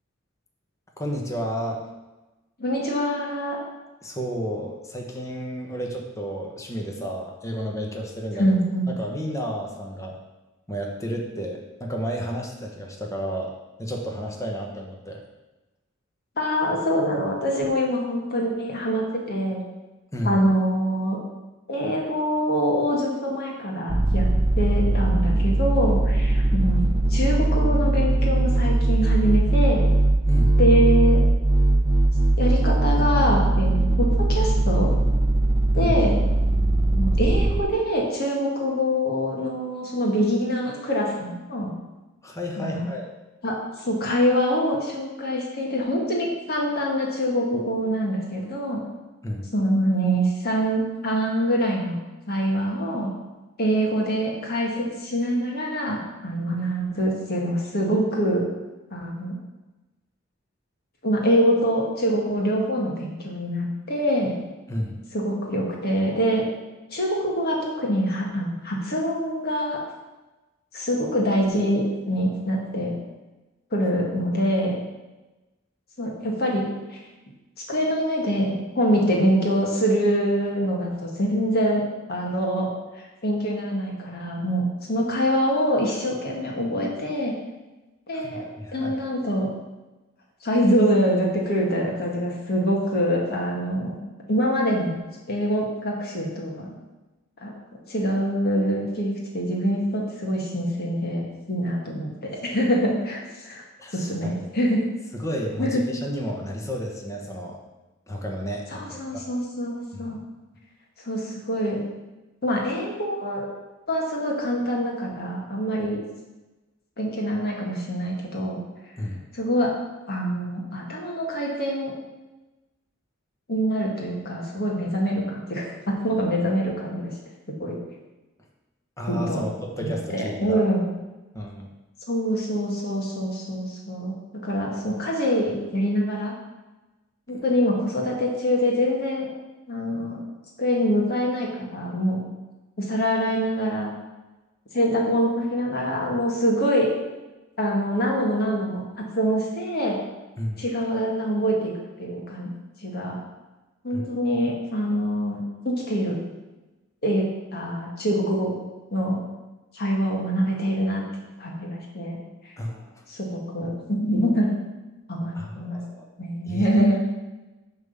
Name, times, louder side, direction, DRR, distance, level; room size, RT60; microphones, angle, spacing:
voice 1, 1.0-1.8 4.0-8.4 8.9-10.2 10.7-13.5 13.8-15.2 20.1-20.5 30.3-30.6 35.7-36.0 42.2-43.1 49.2-49.5 64.7-65.0 88.1-89.0 103.8-104.5 105.1-107.6 108.1-109.2 109.9-110.2 119.0-119.2 129.0-130.6 131.3-131.7 137.3-137.5 150.4-150.6 153.9-154.0 162.6-163.0 165.3-166.0 166.4-166.8, equal, 15° left, 0 dB, 1.2 m, -32 dB
voice 2, 2.6-3.6 8.4-8.8 16.4-19.6 20.2-21.2 21.7-24.3 24.5-26.8 27.1-29.8 30.6-31.2 32.4-34.9 35.7-36.2 36.9-41.7 42.6-42.9 43.4-48.8 49.5-53.1 53.6-58.4 58.9-59.4 61.0-64.4 65.1-66.4 66.9-69.8 70.7-73.0 73.7-74.8 76.0-76.6 76.9-77.0 77.7-81.8 82.1-87.3 88.1-88.5 88.7-89.5 90.4-94.0 94.3-94.9 95.3-96.7 97.4-97.5 97.9-103.6 103.9-104.9 105.6-105.8 108.7-110.2 111.0-111.8 112.4-113.5 113.9-116.0 117.0-118.6 119.3-119.7 120.1-121.9 123.5-127.1 127.6-127.8 129.1-129.4 129.8-130.9 132.1-134.1 134.4-136.3 137.3-139.3 139.7-140.2 140.6-142.2 142.8-143.9 144.7-146.9 147.6-148.8 149.1-150.0 150.6-151.7 152.0-152.5 152.8-153.2 153.8-156.2 157.0-158.5 158.9-159.2 159.7-161.0 161.4-162.2 162.4-162.5 163.1-164.5 165.1-165.8 166.2-167.0, equal, 50° left, -1 dB, 1.7 m, -24 dB
sound 1, 23.9-37.6, right 2 dB, 25° right, 0.7 m, -20 dB
10.5 x 3.7 x 7.1 m, 1.1 s
head